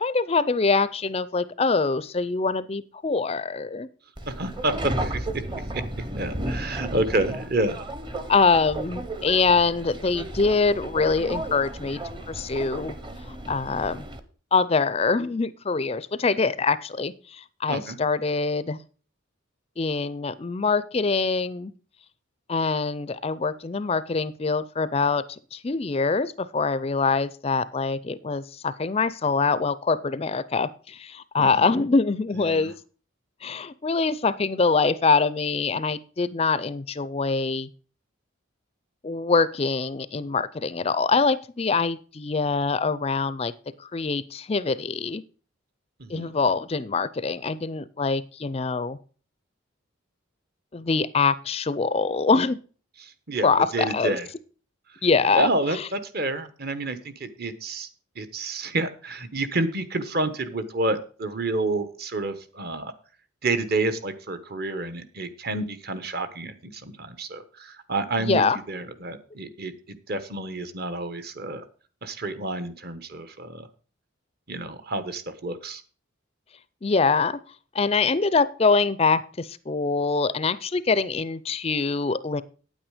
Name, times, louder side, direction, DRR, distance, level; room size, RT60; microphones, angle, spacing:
voice 1, 0.0-3.9 8.3-12.0 12.3-12.9 13.5-14.0 14.5-18.8 19.8-21.7 22.5-32.7 33.4-37.7 39.0-43.5 43.8-45.2 46.1-49.0 50.7-52.6 53.4-54.2 55.0-55.5 55.8-55.9 68.2-68.6 76.8-77.4 77.7-82.4, left 4 dB, 30° left, 16 dB, 0.4 m, -24 dB
Subway metro underground, 4.2-14.2, right 1 dB, 25° right, 0.9 m, -34 dB
voice 2, 4.3-5.3 5.6-5.8 6.2-7.8 17.7-18.0 31.4-31.6 32.5-32.7 46.0-46.3 53.0-54.3 54.9-55.0 55.3-57.9 58.1-62.9 63.4-71.6 72.0-73.7 74.5-75.8, right 2 dB, 50° right, 12 dB, 1.2 m, -29 dB
9.2 x 8.9 x 5.0 m, 0.38 s
head